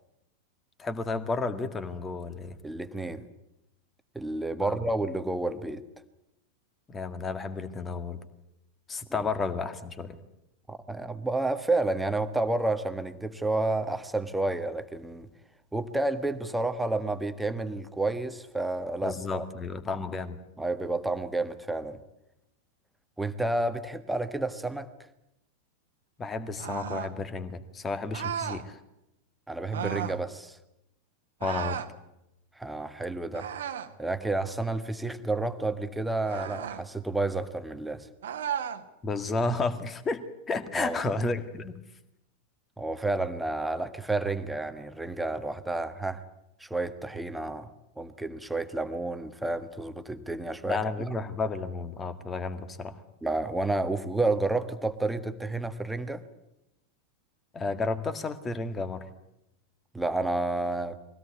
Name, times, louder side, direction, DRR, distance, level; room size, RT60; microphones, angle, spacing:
voice 1, 0.8-2.6 4.6-4.7 6.9-8.2 8.9-10.2 19.0-20.4 26.2-28.8 31.4-31.8 39.0-41.8 50.6-53.0 57.5-59.0, left 3 dB, 20° left, 11 dB, 2.0 m, -32 dB
voice 2, 2.6-3.2 4.1-5.8 9.1-9.3 10.7-15.3 15.7-19.4 20.6-22.0 23.2-24.9 29.5-30.6 32.6-33.5 34.0-38.1 40.7-41.0 42.8-46.2 46.6-47.7 48.0-50.8 53.2-56.2 59.9-61.0, right 2 dB, 5° right, 10 dB, 1.5 m, -30 dB
sound 1, 26.6-27.2 28.1-28.6 29.7-30.2 31.4-31.9 33.3-34.0 36.2-36.8 38.2-38.8, right 9 dB, 60° right, 1.3 m, -34 dB
23.0 x 17.5 x 9.5 m, 0.87 s
figure-of-eight pair, 90°, 0 cm